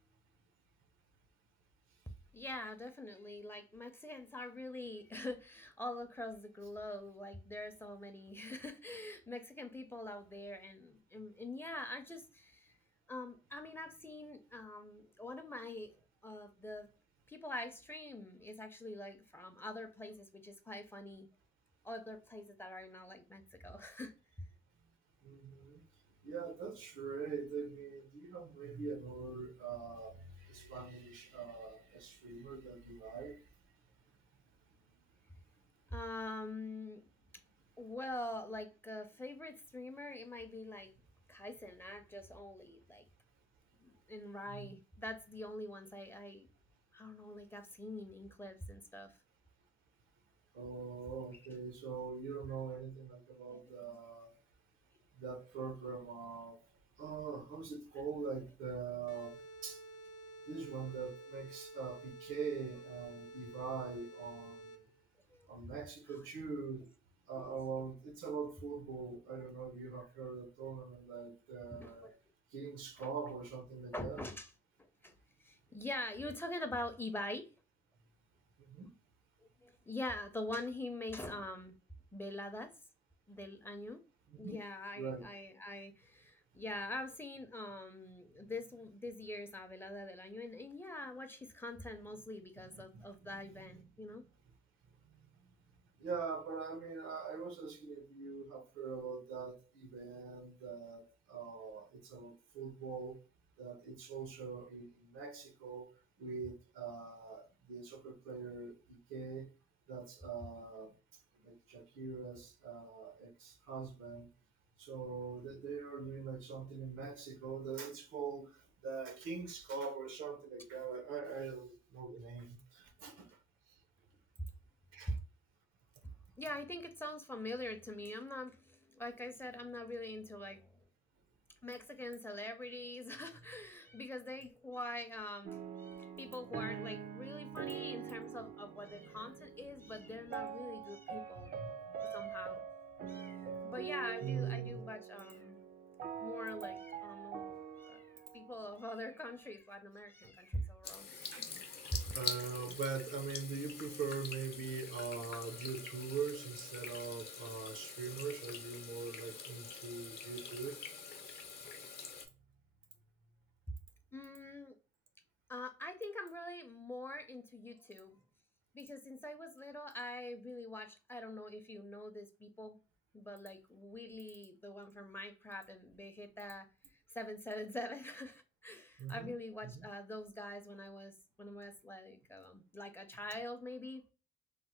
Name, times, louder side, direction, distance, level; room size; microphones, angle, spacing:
voice 1, 2.3-12.7 13.1-16.0 16.2-16.9 17.3-21.3 21.8-24.1 35.9-37.0 37.8-40.9 41.3-43.1 43.8-46.5 46.9-49.1 53.5-53.9 65.3-65.5 67.4-67.6 71.7-72.1 73.0-73.1 73.9-74.5 74.8-75.1 75.4-77.5 79.6-81.7 82.1-82.7 83.3-84.0 84.4-94.2 125.1-125.2 126.4-130.8 131.6-141.6 142.0-142.6 143.1-145.6 146.2-152.0 164.1-164.7 165.5-168.2 168.7-172.8 173.1-184.0, left 1 dB, 10° left, 0.5 m, -45 dB
voice 2, 25.2-25.8 26.2-33.4 44.5-44.7 50.5-54.4 55.2-56.6 57.0-59.8 60.5-64.7 65.5-66.8 67.3-72.2 72.5-74.2 78.7-78.9 84.3-84.6 85.0-85.3 92.7-93.9 96.0-103.2 103.6-109.5 109.9-110.9 111.4-114.3 114.8-118.5 118.8-123.3 124.9-125.2 138.9-139.7 140.1-140.2 141.5-142.1 144.2-144.8 151.3-151.5 152.1-160.8 179.0-179.3 179.6-179.9, right 5 dB, 85° right, 0.7 m, -43 dB
sound 1, 59.1-65.0, right 2 dB, 85° left, 0.6 m, -51 dB
sound 2, 135.5-149.4, right 8 dB, 45° right, 0.4 m, -45 dB
Water tap faucet / Sink (filling or washing), 150.8-162.3, left 5 dB, 55° left, 0.7 m, -46 dB
3.2 x 2.0 x 2.9 m
cardioid pair, 90°, 20 cm